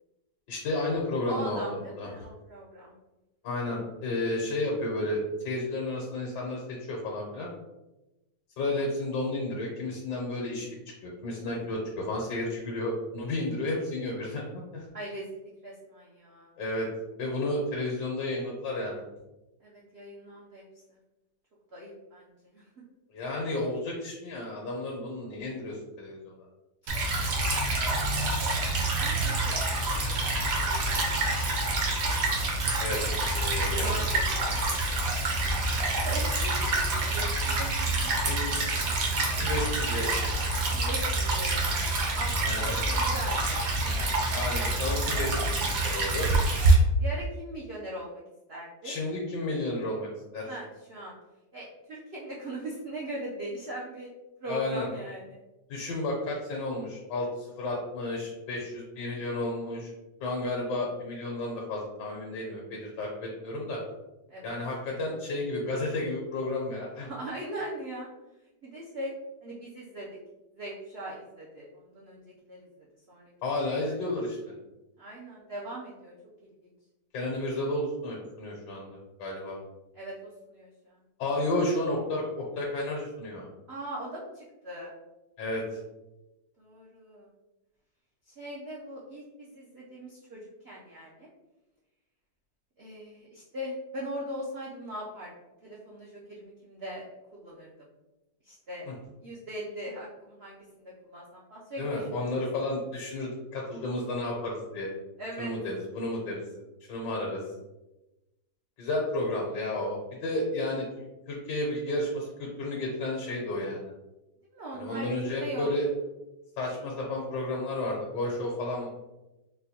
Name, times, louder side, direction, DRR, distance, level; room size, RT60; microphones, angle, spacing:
voice 1, 0.5-2.1 3.4-7.5 8.6-10.7 11.0-14.8 16.6-16.9 17.2-19.0 23.1-26.3 32.8-33.0 33.3-34.1 38.2-38.5 39.3-40.2 42.4-42.7 44.3-46.3 48.8-50.5 54.5-54.9 55.7-59.9 60.2-63.8 64.4-67.1 73.4-74.5 77.1-79.6 81.2-83.5 85.4-85.8 98.9-99.0 101.8-104.9 105.4-106.4 106.9-107.4 108.8-110.9 111.3-113.9 114.7-115.8 116.6-118.9, left 2 dB, 80° left, -2 dB, 1.3 m, -32 dB
voice 2, 1.3-3.0 14.9-16.5 19.6-20.6 20.9-21.0 21.7-22.6 29.0-29.4 29.9-30.2 30.6-31.4 31.7-31.8 33.7-34.7 36.0-38.7 40.7-42.3 42.6-44.2 47.0-48.2 48.5-49.0 50.5-51.1 51.5-54.1 54.4-55.4 64.3-64.4 67.1-68.1 68.6-69.1 69.4-70.1 70.5-72.7 73.1-73.9 75.0-76.1 76.6-76.7 79.9-81.0 83.7-84.9 86.6-87.3 88.3-91.3 92.8-95.3 95.6-97.0 97.3-97.9 98.4-98.9 99.2-102.3 105.2-105.5 114.5-115.7, right 1 dB, 80° right, -5 dB, 0.5 m, -40 dB
Stream / Trickle dribble, 26.9-46.7, right 2 dB, 60° right, 1.1 m, -27 dB
4.3 x 2.2 x 2.8 m, 1.0 s
omnidirectional pair, 1.9 m